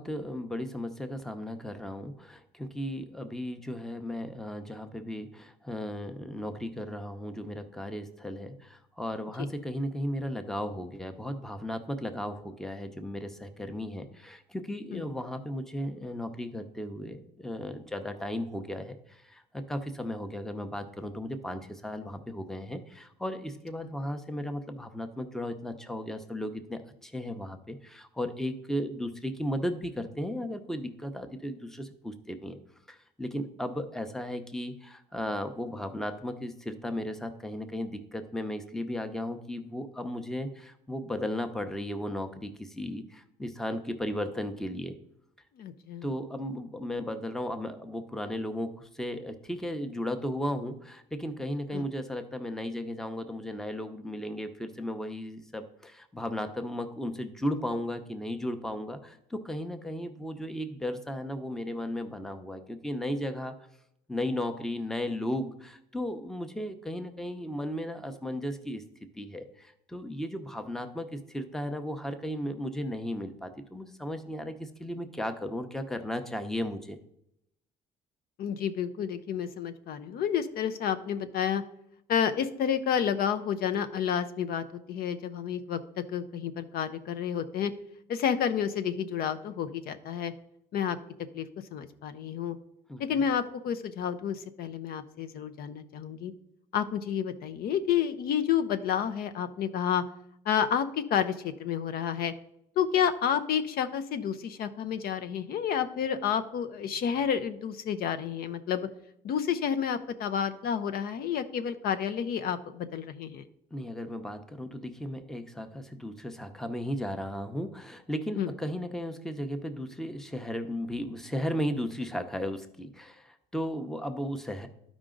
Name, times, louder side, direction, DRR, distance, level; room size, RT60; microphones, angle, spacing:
voice 1, 0.0-32.6 32.9-45.0 46.0-63.6 64.1-68.8 69.2-77.0 92.9-93.2 113.7-124.7, left 1 dB, ahead, 7 dB, 0.7 m, -35 dB
voice 2, 45.6-46.1 51.7-51.9 78.4-81.6 82.1-87.7 88.1-90.3 90.7-91.0 91.3-92.6 93.0-96.3 96.7-100.0 100.5-102.3 102.8-108.9 109.2-113.4 118.4-118.5, left 8 dB, 65° left, 10 dB, 0.6 m, -30 dB
12.0 x 5.0 x 3.8 m, 0.78 s
cardioid pair, 110°, 17 cm